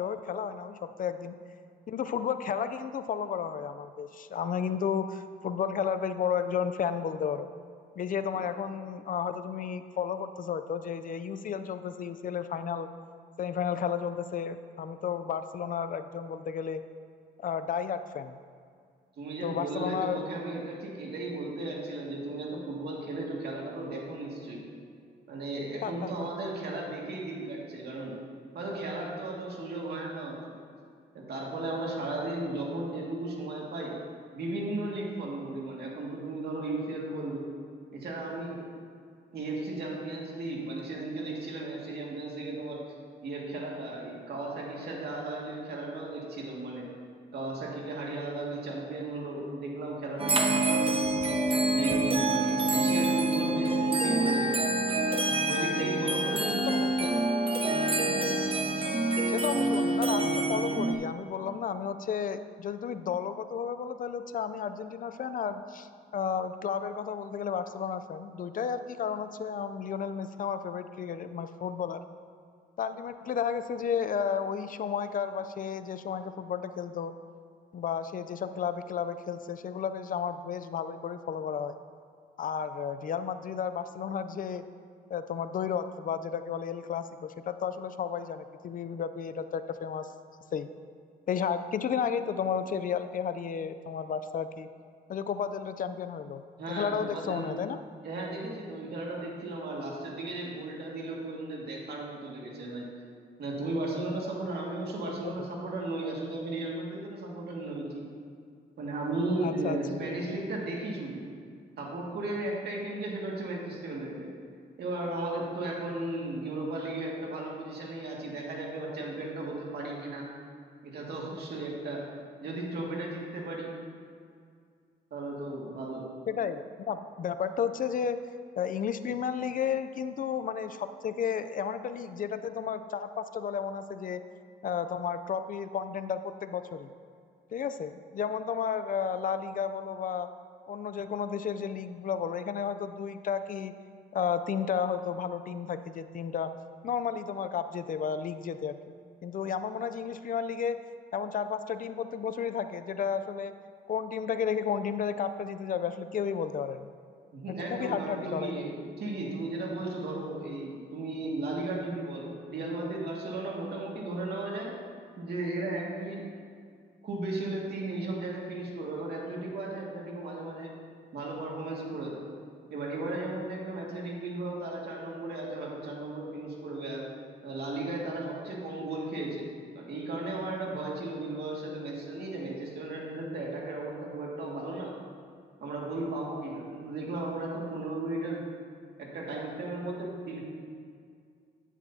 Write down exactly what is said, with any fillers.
খেলা হয় না সপ্তাহে একদিন, কিন্তু ফুটবল খেলা কিন্তু ফলো করা হয় আমার বেশ। আমি কিন্তু ফুটবল খেলার বেশ বড় একজন ফ্যান বলতে পারো। এই যে তোমার এখন আহ, হয়তো তুমি ফলো করতেছো হয়তো যে যে ইউসিএল চলতেছে, ইউসিএল এর ফাইনাল সেমিফাইনাল খেলা চলতেছে। আমি তো বার্সেলোনার একজন বলতে গেলে ডাই হার্ট ফ্যান। তুমি তো যে বললে বার্সেলোনার তোমাকে, আমি এটা ঠিক এটাই বলতে যাচ্ছিলাম যে তুমি এত ফুটবল খেলেছো, খেলাটা তো দেখো নিশ্চয়ই। মানে এখন তো আমাদের খেলা দেখেই দিন কাটছে, কারণ হয়তো খেলার তো অত সুযোগ হয় না অত। তার ফলে আমরা সারাদিন যখন যেটুকু সময় পাই বিভিন্ন লিগ ফলো করি। মানে এখন তো তুমি ধরো ইউসিএল বললে, এছাড়া আমি এএফসি চ্যাম্পিয়ন্স লিগ, মানে সেদিনকে দেখছিলাম এএফসি চ্যাম্পিয়ন্স লিগে তোমার ইয়ের খেলাটা, এই কাওয়াসাকির সাথে আল আহলির খেলাটাও দেখছিলাম। মানে কাওয়াসাকিকে হারিয়ে আল আহলি চ্যাম্পিয়ন হলো, দেখলাম খেলাটা খুব ভালো। এই মানে এশিয়ান ফুটবল বেশ উন্নতি করেছে এবার। ওই দিকটা কি ফলো করেছো? সে তো অবশ্যই, সে তো অবশ্যই না না, আমি তো ফলো করি। আমি বললাম না, আমি হচ্ছে যদি তুমি দলগত ভাবে বলো তাহলে হচ্ছে আমি আর্জেন্টিনার ফ্যান, আর ক্লাবের কথা বলতে গেলে বার্সেলোনার ফ্যান দুইটাই আর কি। কারণ হচ্ছে আম, লিওনেল মেসি আমার ফেভারিট ক্রিকেট মানে ফুটবলার। আলটিমেটলি দেখা গেছে যে আহ, ওই সময়কার বা সে যে সময়কার ফুটবলটা খেলতো বা সে যেসব ক্লাবে ক্লাবে খেলছে সেগুলো বেশ আমার বেশ ভালোই করে ফলো করা হয়। আর আহ, রিয়াল মাদ্রিদ আর বার্সেলোনার যে আহ, তোমার দ্বৈরথ বা যেটাকে বলে এল ক্লাসিকো, সেটা তো আসলে সবাই জানে, পৃথিবীব্যাপী এটা তো একটা ফেমাস সেই। এই সা- কিছুদিন আগেই তো তোমার হচ্ছে রিয়ালকে হারিয়ে তোমার বার্সা আর কি ওই যে কোপা দেল রে চ্যাম্পিয়ন হইলো। তো হ্যাঁ, খেলাটাও দেখছো কোপাদের, মনে হয়, তাই না? হ্যাঁ দেখেছি তো, ওই খেলাটা দেখছিলাম। আর লাস্টের দিকে যে গোলটা দিল কোয়েন্দে, দেখার মতো লেগেছে ভাই। না তুমি বার্সেলোনা সাপোর্টার, আমি অবশ্য বার্সেলোনা সাপোর্টার নই, আসলে আমি রিয়াল মাদ্রিদের সাপোর্টার নই ঠিক। মানে আমি আচ্ছা আহ, আচ্ছা। স্প্যানিশ লিগটা দেখি শুধু, সাপোর্ট করি আমি একটাই টিমকে, সেটা হচ্ছে ম্যানচেস্টার ইউনাইটেড। এবার আমাদের তো এখন ইউরোপা লিগে একটা ভালো পজিশনেই আছি, দেখা যাক এবার চ্যাম্পিয়নটা হতে পারি কিনা। এটা তো অবশ্যই একটা, যদি ট্রফিটা জিততে পারি তাহলে তো ভালো। সেটাই না, ব্যাপারটা হচ্ছে যে আহ, ইংলিশ প্রিমিয়ার লিগের কিন্তু মানে সব থেকে এমন একটা লিগ যেটাতে তোমার চার পাঁচটা দল এমন আছে যে আহ, তোমার ট্রফির কন্টেন্ডার প্রত্যেক বছরই। ঠিক আছে, যেমন তোমার আহ, লা লিগা বলো বা অন্য যে কোনো দেশের যে লিগ গুলো বলো, এখানে হয়তো দুইটা কি আহ, তিনটা হয়তো ভালো টিম থাকে যে টিমটা নর্মালি তোমার কাপ জেতে বা লিগ জেতে আর কি। কিন্তু আমার মনে হয় যে ইংলিশ প্রিমিয়ার লিগে এমন চার পাঁচটা টিম প্রত্যেক বছরই থাকে, যেটা আসলে কোন টিমটাকে রেখে কোন টিমটা যে কাপটা জিতে যাবে আসলে কেউই বলতে পারে না। হুম, এটা খুবই একদম। কারণ হাড্ডাহাড্ডি তুমি লড়াই হয়। ঠিকই তুমি যেটা বলছো, ধরো এই তুমি লা লিগার যদি বলো, রিয়াল মাদ্রিদ বার্সেলোনা মোটামুটি ধরে নেওয়া যায় যে এরা একই লিগ, খুব বেশি হলে তিন, এইসব জায়গায় ফিনিশ করবে। আবার অ্যাথলেটিকো আছে, অ্যাথলেটিকো মাঝে মাঝে ভালো পারফরমেন্স করে দেয়। এবার এবারে যেমন দেখলাম অ্যাথলেটিক বিলবাও তারা চার নম্বরে আছে, হয়তো চার নম্বরে ফিনিশ করবে। আর আহ, লা লিগায় তারা সবচেয়ে কম গোল খেয়েছে। কারণ এই কারণে আমার একটা ভয় ছিল বিলবাওয়ের সাথে ম্যাচটা নিয়ে, যে ম্যানচেস্টার ইউনাইটেডের তো অ্যাটাকের অবস্থা খুব একটাও ভালো না, আমরা গোল পাবো কিনা। কিন্তু দেখলাম আমরা তো পনেরো মিনিটের একটা টাইম ফ্রেমের মধ্যে তিন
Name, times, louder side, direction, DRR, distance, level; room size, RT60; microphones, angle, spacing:
voice 1, 0.0-1.4 1.9-7.5 8.0-12.9 13.4-16.8 17.4-18.4 19.4-20.2 25.8-26.1 56.6-57.3 59.3-72.0 72.8-77.2 77.7-81.8 82.4-84.6 85.1-90.1 90.5-90.7 91.3-94.7 95.1-96.4 96.7-97.8 105.2-105.3 109.4-109.8 126.3-128.2 128.6-134.2 134.6-136.9 137.5-140.3 140.7-143.8 144.1-146.5 146.8-148.8 149.2-150.8 151.1-153.5 153.9-156.9 157.5-158.7, left 7 dB, 50° left, 11 dB, 0.4 m, -32 dB
voice 2, 19.2-24.6 25.3-28.2 28.5-30.5 31.1-34.0 34.3-37.5 37.9-38.6 39.3-42.8 43.2-46.9 47.3-51.1 51.7-54.8 55.5-56.6 96.6-97.6 98.0-102.9 103.4-108.0 108.8-111.3 111.8-114.3 114.8-120.3 120.8-122.0 122.4-123.7 125.1-126.1 157.3-164.7 165.2-166.3 167.0-170.7 171.1-172.2 172.7-177.1 177.4-179.5 179.8-184.9 185.6-188.5 189.0-190.4, right 2 dB, 70° right, -3 dB, 2.0 m, -35 dB
sound 1, 50.2-60.9, right 2 dB, 30° right, 0.9 m, -27 dB
11.0 x 9.1 x 2.7 m, 2.1 s
cardioid pair, 85°, 18 cm